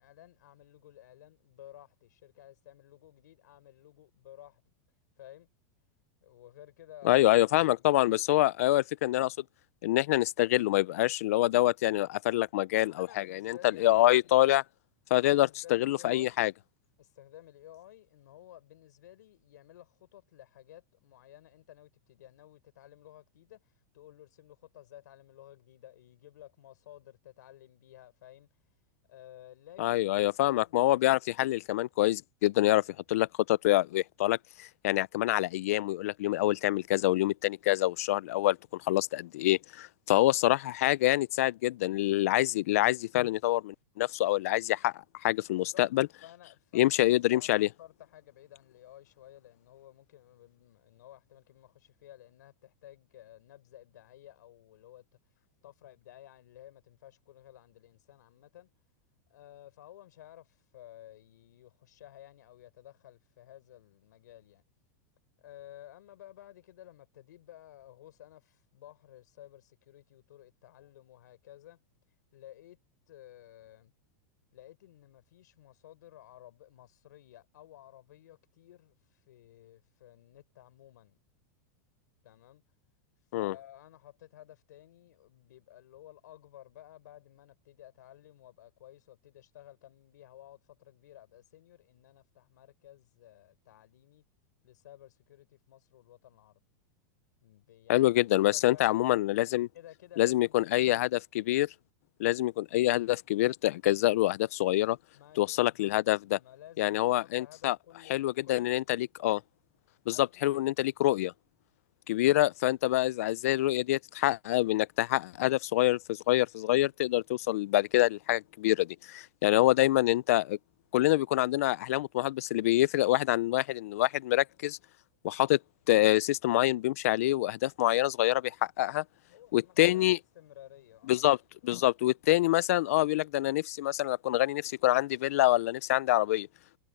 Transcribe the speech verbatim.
اعلن اعمل لوجو الاعلان براحتي، الشركه عايز تعمل لوجو جديد اعمل لوجو براحتي، فاهم؟ وغير كده ايوه ايوه فاهمك طبعا، بس هو ايوه الفكره ان انا اقصد ان احنا نستغله، ما يبقاش اللي هو دوت يعني قفل لك مجال او حاجه، يعني انت الاي اي طالع فتقدر تستغله في اي حاجه. استخدام الاي اي ان هو بالنسبه لي يعمل لك خطط لحاجات معينه انت ناوي تبتدي، يعني ناوي تتعلم لغه جديده تقول له ارسم لي خطه ازاي اتعلم اللغه الجديده، يجيب لك مصادر تتعلم بيها، فاهم؟ آه ايوه ايوه فاهمك، ما هو بيعرف يحلل كمان كويس جدا، يعرف يحط لك خطط ويحط لك يعني كمان على ايام، ويقول لك اليوم الاول تعمل كذا واليوم الثاني كذا والشهر الاول تكون خلصت قد ايه. فهو الصراحه حاجه يعني تساعد جدا اللي عايز اللي عايز فعلا يطور من نفسه او اللي عايز يحقق حاجه في المستقبل يمشي يقدر يمشي عليها. اخترت حاجه بعيده عن الاي اي شويه لان هو ممكن ان هو احتمال كبير ما اخش فيها لانها بتحتاج نبذه ابداعيه او اللي هو طفره ابداعيه عن اللي هي ما تنفعش تكون غير عند الانسان عامه، فهو مش هيعرف يخشها يعني او يتدخل في هذا المجال يعني. اما بقى بعد كده لما ابتديت بقى اغوص انا في بحر السايبر سيكيورتي وطرق التعلم وهكذا، لقيت لقيت ان مفيش مصادر عرب مصريه او عربيه كتير في في النت عموما، تمام؟ فانا حطيت هدف تاني بيبقى اللي هو الاكبر بقى بعد ما انا ابتدي اتعلم وابقى كويس وابتدي اشتغل كمان بيها واقعد فتره كبيره ابقى سينيور، ان انا افتح مركز تعليمي للسايبر سيكيورتي في مصر والوطن العربي. حلو جدا، بس انت عموما لازم كده كده لازم يكون اي هدف كبير لازم يكون اي هدف كبير تجزأ له اهداف صغيره توصلك للهدف ده. يعني هو انت حلو جدا ان انت ليك اه بالظبط حلو ان انت ليك رؤيه كبيره، فانت بقى ازاي الرؤيه دي تتحقق بانك تحقق هدف صغير في صغير في صغير تقدر توصل بعد كده للحاجه الكبيره دي. يعني هو دايما انت كلنا بيكون عندنا احلام وطموحات، بس اللي بيفرق واحد عن واحد ان واحد مركز وحاطط سيستم معين بيمشي عليه واهداف معينه صغيره بيحققها، والتاني بالظبط بالظبط والتاني مثلا اه بيقول لك ده انا نفسي مثلا اكون غني، نفسي يكون عندي فيلا ولا نفسي عندي عربيه،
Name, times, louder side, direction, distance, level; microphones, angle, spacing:
voice 1, 0.0-4.6 5.2-5.5 6.2-7.2 7.7-7.9 12.9-14.6 15.2-16.4 17.0-28.5 29.1-30.9 45.5-45.9 46.2-55.1 55.6-58.7 59.3-64.6 65.4-71.8 72.3-72.8 73.1-73.9 74.5-81.2 82.2-82.6 83.3-94.2 94.6-96.6 97.4-98.1 98.4-99.1 99.7-101.1 105.1-109.0 110.1-110.8 129.3-131.3, left 13 dB, 85° left, 4.6 m, -54 dB
voice 2, 7.0-9.3 9.8-14.6 15.1-16.5 29.8-32.8 33.1-46.1 46.7-47.7 83.3-83.5 97.9-99.7 100.2-101.7 102.2-105.0 105.4-106.4 106.8-107.8 108.1-109.4 110.1-111.3 112.1-120.6 120.9-124.8 125.2-125.6 125.9-129.0 129.5-130.2 131.1-131.4 131.6-136.5, left 16 dB, 55° left, 0.4 m, -26 dB
supercardioid pair, 175°, 9 cm